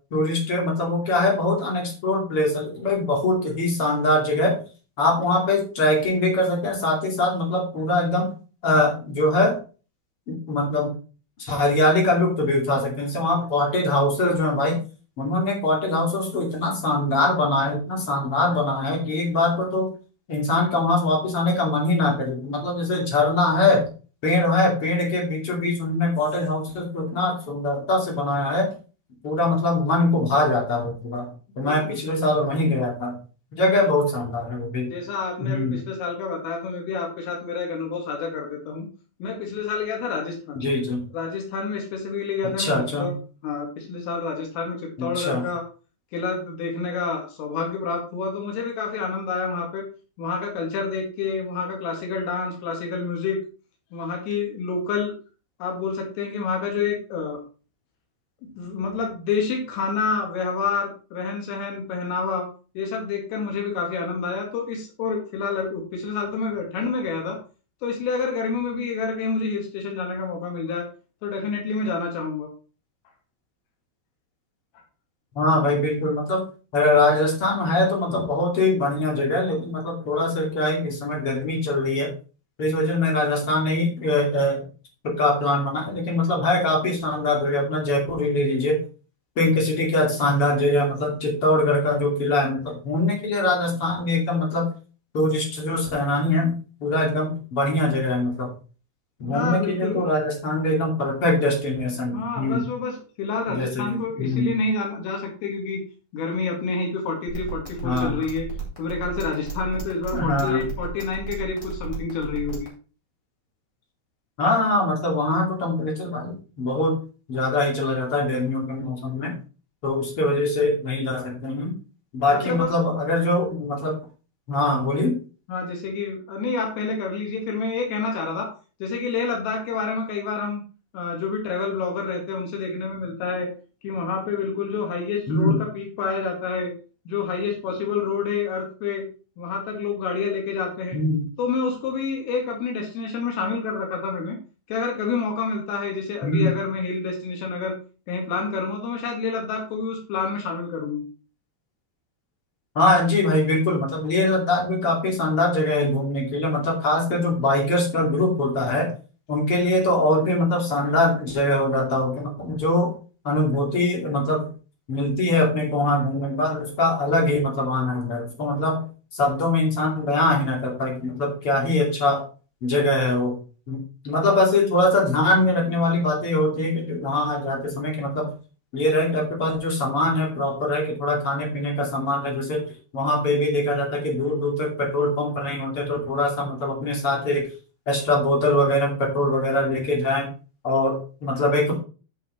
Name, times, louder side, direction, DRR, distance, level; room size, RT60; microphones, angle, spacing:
voice 1, 0.1-4.6 5.0-8.3 8.6-9.5 10.3-10.9 11.4-14.8 15.2-19.9 20.3-23.9 24.2-28.7 29.2-33.2 33.6-34.9 35.4-35.8 40.5-41.0 42.6-43.2 45.0-45.4 75.3-76.4 76.7-82.1 82.6-84.6 85.0-88.8 89.4-94.7 95.1-98.5 99.2-102.6 103.5-104.5 107.8-108.2 110.1-110.6 114.4-117.0 117.3-119.3 119.8-121.7 122.1-124.0 124.5-125.2 135.3-135.6 140.9-141.2 146.2-146.5 152.7-158.9 159.3-162.9 163.2-164.5 164.9-168.8 169.1-172.2 172.6-173.4 173.7-178.3 178.7-182.6 182.9-187.5 187.9-190.3 190.6-191.8, left 2 dB, 35° left, 0 dB, 2.7 m, -22 dB
voice 2, 31.6-32.0 33.6-33.9 34.9-38.9 39.2-40.6 41.1-43.1 43.4-45.6 46.1-49.9 50.2-53.4 53.9-55.1 55.6-57.4 58.4-62.5 62.8-67.4 67.8-70.9 71.2-72.5 99.2-100.1 102.1-105.8 106.1-108.5 108.8-112.7 122.3-122.7 125.5-128.5 128.8-130.6 130.9-133.5 133.8-136.7 137.1-139.1 139.4-141.0 141.4-144.4 144.7-147.8 148.1-151.1, left 5 dB, 90° left, 1 dB, 4.6 m, -28 dB
sound 1, 107.3-112.7, right 5 dB, 10° left, 3.1 m, -33 dB
10.5 x 6.0 x 4.3 m, 0.35 s
omnidirectional pair, 5.6 m